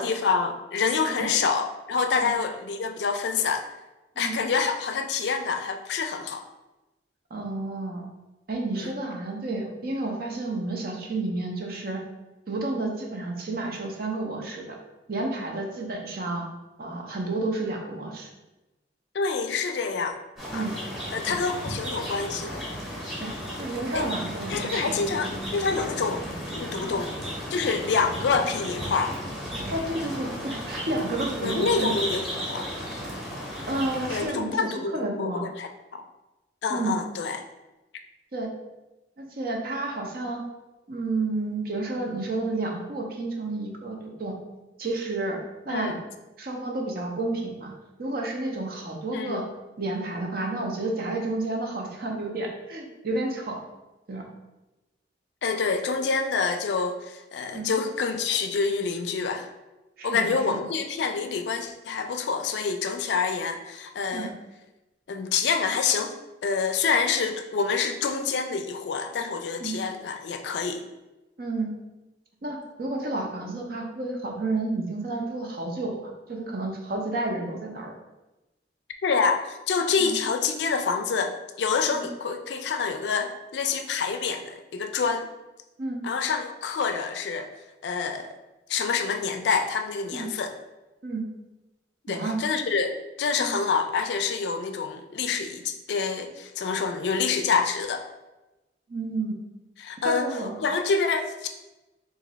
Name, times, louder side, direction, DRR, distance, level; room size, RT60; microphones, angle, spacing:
voice 1, 0.0-3.6 4.2-6.4 8.8-8.9 19.1-20.1 20.5-20.6 21.1-22.6 23.9-24.1 24.5-26.2 26.5-27.1 27.5-29.1 31.4-32.7 34.1-36.0 36.6-37.4 45.7-46.0 49.1-49.4 55.4-59.5 60.0-64.3 65.1-66.1 66.4-70.9 79.0-85.3 86.0-87.5 87.8-88.3 88.7-90.6 92.0-98.1 99.8-100.3 100.6-101.5, left 5 dB, 70° left, 7 dB, 0.4 m, -27 dB
voice 2, 7.3-8.0 8.5-12.0 12.5-14.7 15.1-16.4 16.8-18.3 20.5-20.7 21.3-21.4 23.2-23.3 23.6-25.0 26.8-26.9 28.3-28.4 29.7-31.9 33.7-35.4 36.7-37.0 38.3-38.5 39.2-40.4 40.9-44.3 44.8-45.4 45.6-46.0 46.4-47.7 48.0-49.4 49.8-53.6 54.1-54.3 57.5-57.7 60.0-60.6 64.1-64.3 69.6-69.8 71.4-71.7 72.4-77.9 80.0-80.2 81.9-82.1 85.8-86.0 90.1-90.3 91.0-91.2 92.1-92.4 93.4-93.5 98.9-99.4 100.0-100.6, right 2 dB, 55° right, 1 dB, 0.6 m, -31 dB
sound 1, 20.4-34.3, equal, ahead, 0.7 m, -34 dB
3.1 x 2.6 x 3.9 m, 1.0 s
head